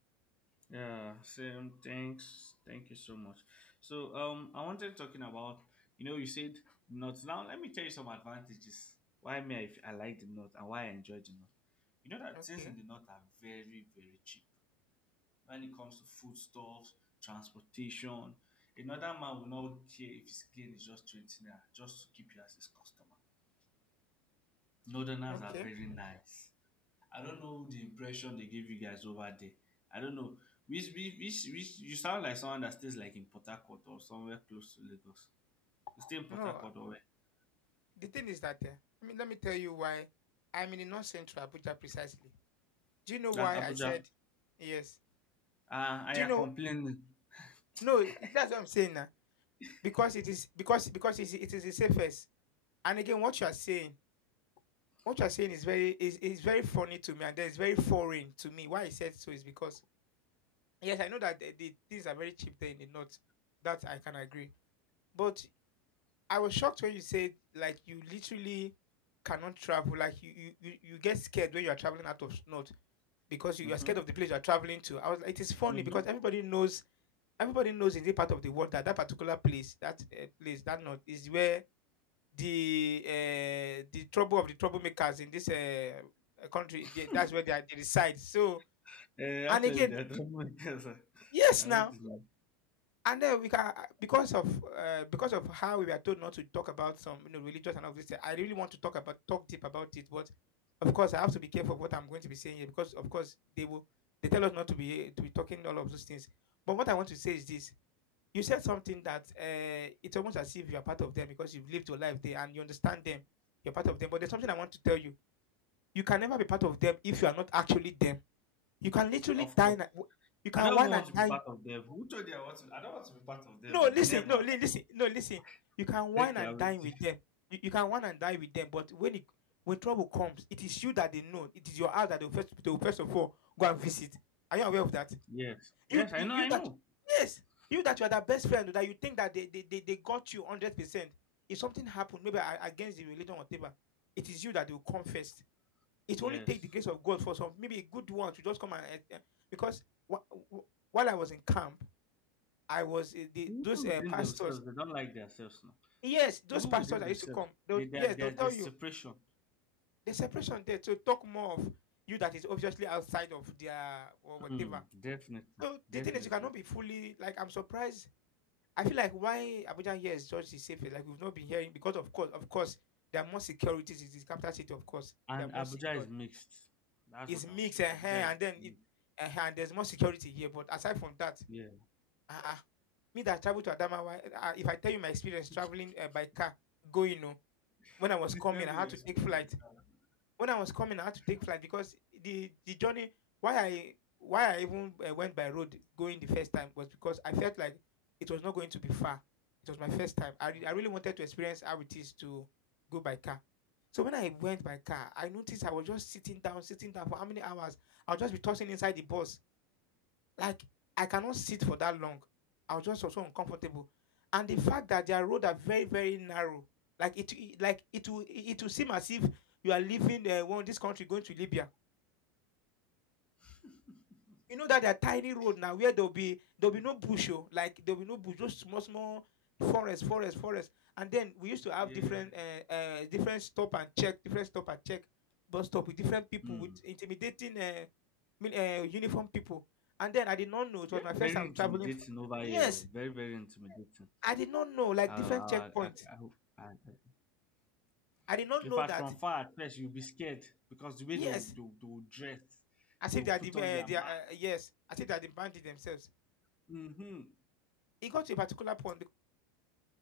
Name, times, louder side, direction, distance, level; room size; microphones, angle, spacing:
voice 1, 0.7-8.9 9.2-11.5 12.0-14.4 15.5-16.9 17.2-18.4 18.8-22.7 24.9-26.5 27.1-29.6 29.9-35.3 36.0-37.0 43.3-44.0 45.7-48.3 49.6-49.9 73.6-74.0 75.7-76.1 86.8-87.3 88.9-92.2 119.3-119.8 120.5-124.4 125.4-125.6 126.2-127.0 135.3-136.8 146.2-146.6 153.5-155.7 156.5-157.4 157.8-159.2 164.4-165.5 165.9-166.5 175.3-176.7 177.1-177.6 178.1-178.3 178.6-178.8 181.5-181.9 185.5-185.7 187.8-189.8 223.4-224.4 225.4-225.5 231.8-232.3 236.4-236.8 240.9-244.1 245.1-247.0 248.6-252.5 253.1-254.2 256.7-257.3, left 3 dB, 10° left, 0.4 m, -44 dB
voice 2, 12.3-12.7 25.3-25.7 36.0-36.6 38.0-38.8 39.0-40.1 40.5-42.2 43.1-44.0 44.6-44.9 46.1-46.4 47.8-49.1 49.8-52.2 52.8-53.9 55.1-59.8 60.8-63.0 63.6-64.5 65.2-65.5 66.3-68.7 69.2-72.6 73.4-76.8 77.4-81.6 82.4-86.1 86.4-88.6 89.5-89.9 91.3-91.9 93.0-100.2 100.8-103.8 104.3-106.3 106.7-107.7 108.3-113.2 113.7-115.1 115.9-118.2 118.8-120.0 120.5-121.4 123.7-125.4 125.9-127.2 127.6-129.2 129.7-133.3 133.6-134.1 134.5-135.0 135.9-136.6 137.1-137.4 137.7-141.1 141.5-143.7 144.2-145.3 146.1-149.2 149.6-149.8 150.1-150.6 150.9-151.8 152.7-154.5 156.0-158.7 160.1-161.7 162.1-164.8 165.6-168.0 168.8-172.7 173.1-175.1 175.4-175.6 175.9-176.0 177.3-178.7 179.2-181.3 182.3-182.6 183.1-186.5 186.8-187.3 188.0-188.9 189.2-189.5 190.4-193.1 193.4-193.9 194.2-197.8 198.3-199.2 199.7-202.4 202.9-203.4 203.9-207.7 208.1-209.4 210.4-210.5 211.0-212.2 212.7-213.8 214.3-216.6 217.0-217.8 218.0-219.3 219.6-221.7 224.5-229.2 229.6-230.7 231.0-235.0 235.5-237.9 238.4-239.6 240.0-241.9 242.4-242.8 244.2-245.9 248.3-249.0 251.2-251.4 253.0-256.0 258.0-259.1, left 10 dB, 75° left, 0.6 m, -34 dB
3.8 x 2.5 x 3.7 m
supercardioid pair, 145°, 12 cm